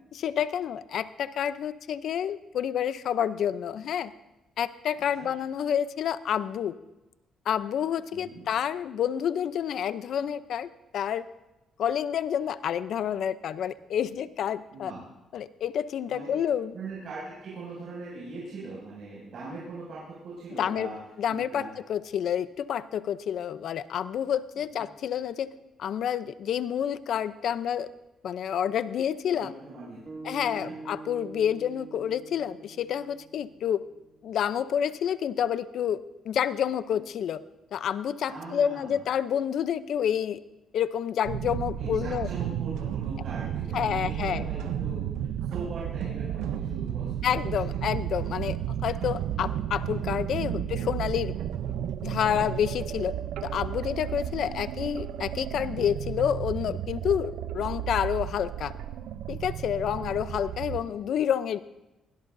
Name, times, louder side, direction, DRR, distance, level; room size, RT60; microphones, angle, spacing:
voice 1, 0.2-4.1 4.6-6.8 7.5-11.3 11.8-14.9 15.3-16.7 20.6-20.9 21.2-25.5 25.8-27.9 28.2-29.5 30.2-33.8 34.2-37.4 37.7-40.4 40.7-42.3 43.7-44.5 47.2-51.3 52.0-53.1 53.4-58.7 59.3-61.6, left 9 dB, 70° left, 14 dB, 0.6 m, -29 dB
voice 2, 8.1-8.4 14.7-15.0 16.1-16.4 16.7-21.0 21.3-21.7 24.7-24.8 29.3-30.8 38.3-39.0 41.8-47.3 47.6-47.8 50.3-50.7 54.3-54.4 59.9-60.3 60.7-60.9, right 3 dB, 60° right, -7 dB, 6.5 m, -41 dB
sound 1, 30.1-34.4, right 3 dB, 30° right, 2.3 m, -45 dB
sound 2, 41.2-60.8, right 10 dB, 85° right, 0.6 m, -33 dB
23.0 x 16.5 x 2.7 m, 0.98 s
cardioid pair, 90°, 0 cm